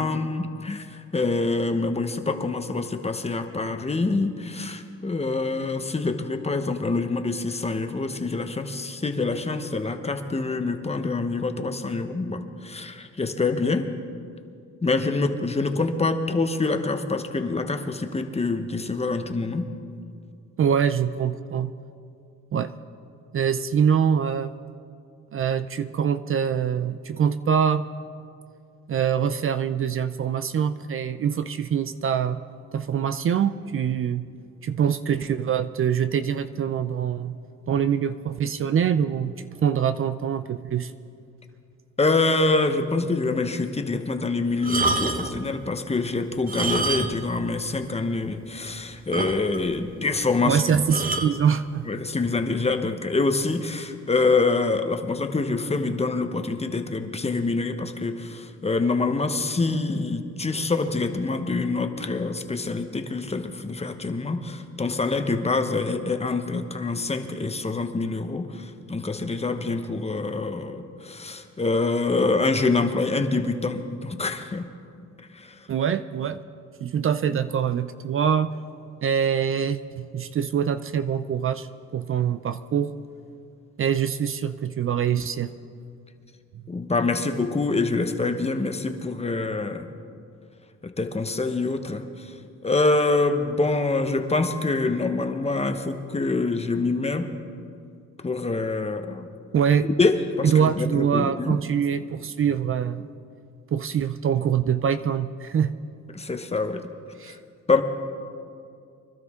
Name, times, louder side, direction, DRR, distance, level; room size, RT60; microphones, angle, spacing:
voice 1, 0.0-13.9 14.8-19.7 42.0-50.8 51.3-51.4 51.9-74.7 75.3-75.6 86.7-89.9 90.8-92.3 92.6-97.3 98.2-99.3 100.0-101.6 106.1-106.8 107.7-107.8, left 3 dB, 20° left, 7 dB, 1.1 m, -25 dB
voice 2, 20.6-21.7 22.5-22.7 23.3-24.5 25.3-27.9 28.9-32.4 32.7-34.3 34.6-37.4 37.7-40.9 50.4-51.9 75.7-76.4 76.8-78.5 79.0-81.7 81.9-82.9 83.8-85.5 99.5-99.9 100.4-103.1 103.7-105.7 107.2-107.4, right 8 dB, 45° right, 12 dB, 0.5 m, -24 dB
sound 1, 44.6-45.4 46.4-47.4 47.6-47.8 48.3-48.4 48.6-48.7 49.1-49.8 50.9-51.4 52.2-52.5, right 3 dB, 30° right, 1.0 m, -27 dB
24.5 x 12.5 x 3.7 m, 2.4 s
cardioid pair, 90°, 30 cm